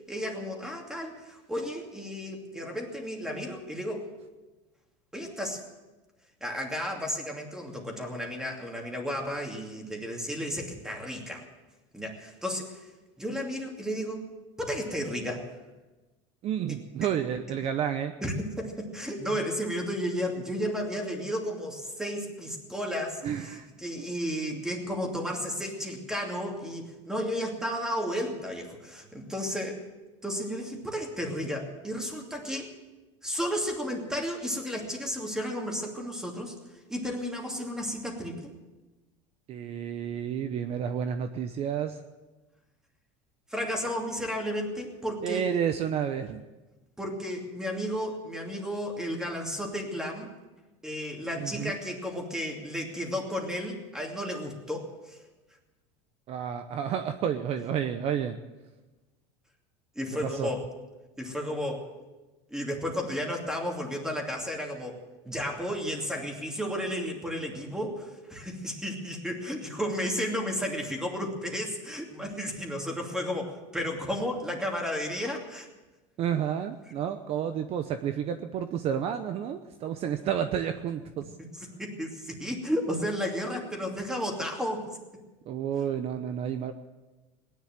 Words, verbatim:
ella como, ah, tal, oye, y, y de repente la miro y le digo, oye, estás... Acá, básicamente, cuando te encuentras una mina, una mina guapa y le quieres decir, le dices que está rica, ¿ya? Entonces, yo la miro y le digo, puta que estáis rica. Mm, oye, el, el galán, ¿eh? No, en ese minuto yo ya, yo ya me había bebido como seis piscolas, que, y que es como tomarse seis chilcanos, y no, yo ya estaba dado vuelta, viejo. Entonces, entonces yo dije, puta que estáis rica. Y resulta que solo ese comentario hizo que las chicas se pusieran a conversar con nosotros y terminamos en una cita triple. Y dime las buenas noticias. Fracasamos miserablemente porque... Eres una vez. Porque mi amigo, mi amigo el galanzote Glam, eh, la uh-huh. chica que como que le quedó con él, a él no le gustó. Ah, ah, oye, oye, oye, oye. Y fue como... Y fue como... Y después cuando ya no estábamos volviendo a la casa era como, ya po, y el sacrificio por el, por el equipo, y yo me hice, no me sacrificó por ustedes, y nosotros fue como, pero ¿cómo? ¿La camaradería? Ajá, ¿no? Como tipo, sacrifícate por tus hermanos, ¿no? Estamos en esta batalla juntos. Sí, sí, o sea, en la guerra te nos deja botados. Uy, no, no, no, hay mal.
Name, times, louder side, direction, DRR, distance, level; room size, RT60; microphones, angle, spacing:
voice 1, 0.1-4.1 5.1-5.6 6.4-11.4 11.9-12.8 13.2-14.3 14.6-15.4 18.2-29.8 30.2-32.7 33.2-36.5 36.9-38.5 43.5-45.5 47.0-50.3 50.8-55.2 60.0-60.7 61.2-61.9 62.5-75.7 81.8-85.0, equal, 5° right, 1 dB, 2.6 m, -33 dB
voice 2, 16.4-18.1 23.2-23.7 39.5-42.0 45.2-46.4 51.4-51.7 56.3-58.4 60.1-60.5 76.2-81.2 85.5-86.7, right 8 dB, 40° right, 9 dB, 0.8 m, -30 dB
18.0 x 10.5 x 7.5 m, 1.1 s
supercardioid pair, 140°, 15 cm